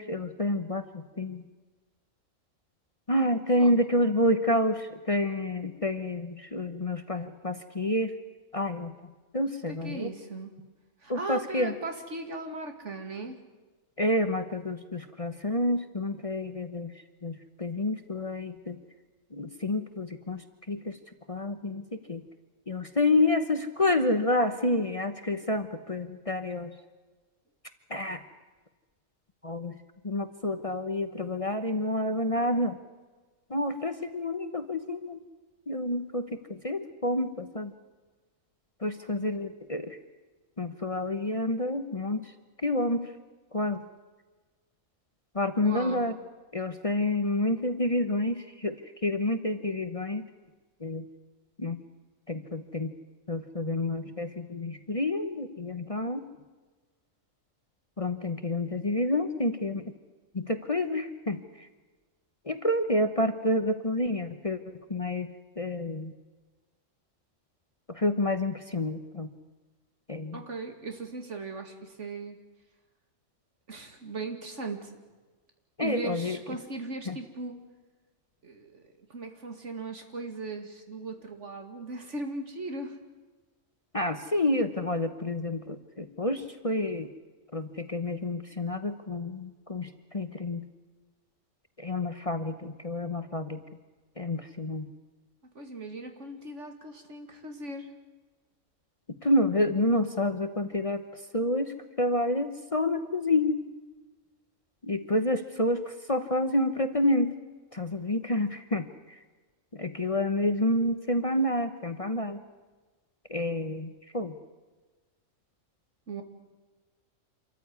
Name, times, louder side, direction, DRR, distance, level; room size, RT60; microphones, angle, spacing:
voice 1, 0.0-1.4 3.1-8.1 8.5-8.9 9.3-10.1 11.1-11.7 14.0-16.9 17.2-18.8 19.3-20.4 20.7-21.0 21.3-22.2 22.7-26.7 27.9-28.2 29.4-29.8 30.0-32.8 33.5-35.2 35.7-37.7 38.8-40.0 40.6-42.3 42.6-43.1 43.5-43.8 45.3-46.2 46.5-50.3 50.8-51.0 51.6-51.8 52.3-52.9 53.3-56.3 58.0-59.8 60.3-61.7 62.5-64.6 64.9-65.3 65.6-66.1 67.9-69.3 70.1-70.4 75.8-76.4 77.1-77.2 83.9-87.1 87.5-90.6 91.8-93.6 94.2-94.9 99.2-101.0 101.3-103.6 104.8-107.3 107.7-108.9 109.7-112.4 113.3-114.3, left 1 dB, 30° left, 9 dB, 1.0 m, -29 dB
voice 2, 9.7-10.5 11.0-13.4 45.6-46.0 70.3-72.4 73.7-74.9 75.8-77.6 78.4-78.8 79.1-83.0 95.5-97.9 116.1-116.2, right 3 dB, 65° right, 5 dB, 2.7 m, -38 dB
27.0 x 14.0 x 9.7 m, 1.3 s
omnidirectional pair, 1.4 m